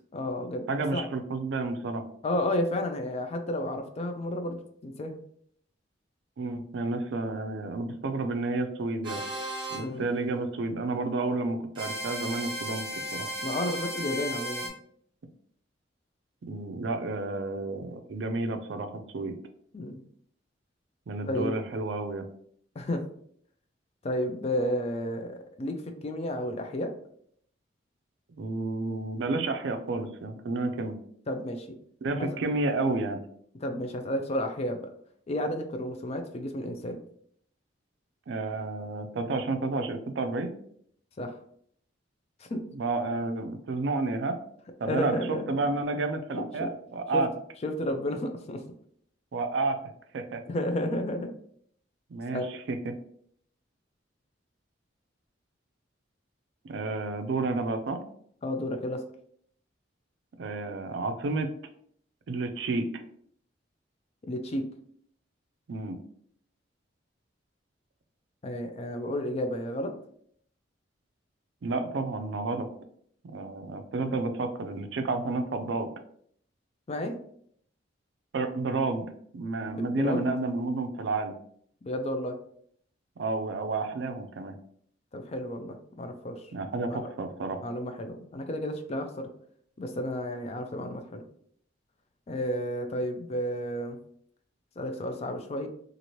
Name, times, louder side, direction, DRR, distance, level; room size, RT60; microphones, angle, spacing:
voice 1, 0.1-1.0 2.2-5.2 9.8-10.0 13.4-14.7 19.7-20.0 21.2-21.5 22.8-23.0 24.0-25.8 26.0-26.9 31.3-31.7 32.2-32.3 33.6-34.8 35.3-37.0 41.2-41.4 42.4-42.6 44.8-45.6 46.3-46.7 47.1-47.2 47.6-48.6 50.5-51.3 52.3-52.5 58.4-59.0 64.3-64.6 68.4-69.9 76.9-77.1 79.9-80.3 81.8-82.4 85.1-86.5 86.9-87.1 87.6-89.3 89.8-91.2 92.3-94.0 94.8-95.7, left 1 dB, 35° left, 6 dB, 0.4 m, -32 dB
voice 2, 0.7-2.0 6.4-9.2 9.7-13.3 16.4-18.9 19.1-19.3 21.1-22.2 28.3-31.0 32.0-33.2 38.3-40.5 42.7-44.4 44.8-47.3 49.3-49.8 50.1-50.4 52.1-52.9 56.6-58.0 60.4-61.5 62.3-62.9 65.7-66.0 71.6-72.7 73.3-75.9 78.3-79.0 79.3-81.3 83.2-84.5 86.5-87.6, right 3 dB, 70° right, 7 dB, 0.4 m, -30 dB
sound 1, 9.0-9.8 11.8-14.7, equal, 25° right, 0.7 m, -35 dB
2.8 x 2.5 x 3.0 m, 0.64 s
head